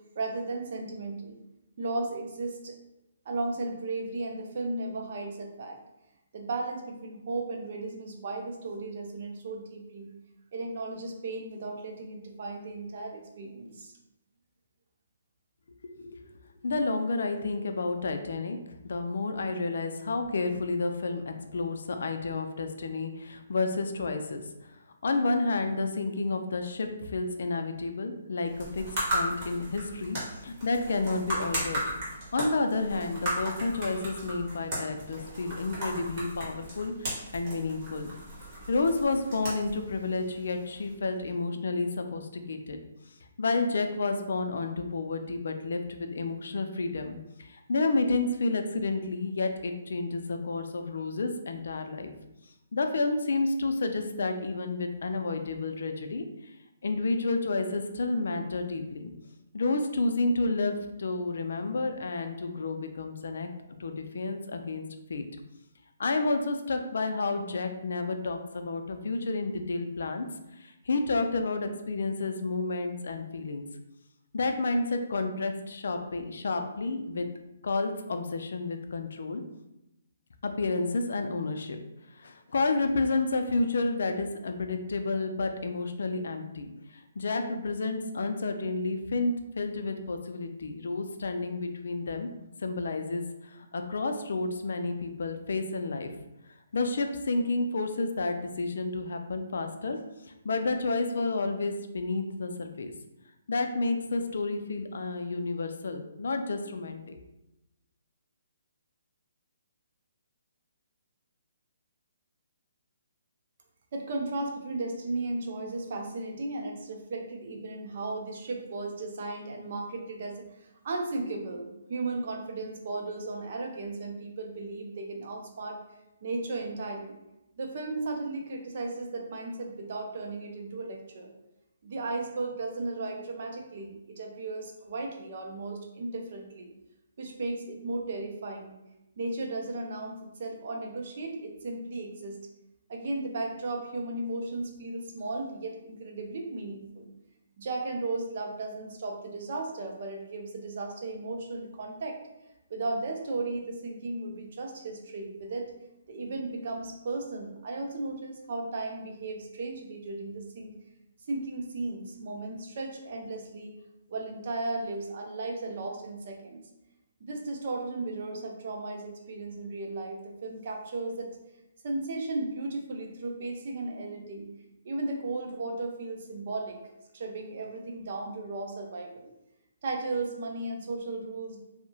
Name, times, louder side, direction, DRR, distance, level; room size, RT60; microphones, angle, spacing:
voice 1, 0.2-1.4 1.8-2.8 3.3-5.8 6.3-10.1 10.5-13.9 113.9-125.8 126.2-127.2 127.6-131.3 131.8-136.7 137.2-138.8 139.2-142.4 142.9-147.1 147.6-152.2 152.7-155.7 156.1-160.8 161.3-163.7 164.1-166.6 167.2-171.4 171.8-174.5 174.8-176.8 177.1-179.3 179.8-181.6, right 2 dB, 55° right, 2 dB, 0.5 m, -35 dB
voice 2, 16.6-18.6 18.8-24.4 25.0-28.8 29.1-31.8 32.3-38.1 38.7-42.8 43.4-52.1 52.7-56.2 56.8-59.1 59.5-63.5 63.8-64.8 65.1-65.3 66.0-70.3 70.6-73.6 74.3-77.3 77.6-79.4 80.4-81.8 82.1-92.3 92.6-96.1 96.7-100.0 100.3-102.9 103.5-107.2, left 3 dB, 75° left, 6 dB, 0.3 m, -30 dB
sound 1, 28.4-40.9, equal, 35° right, 1.3 m, -36 dB
2.7 x 2.1 x 2.7 m, 0.90 s
hypercardioid pair, 155°, 0 cm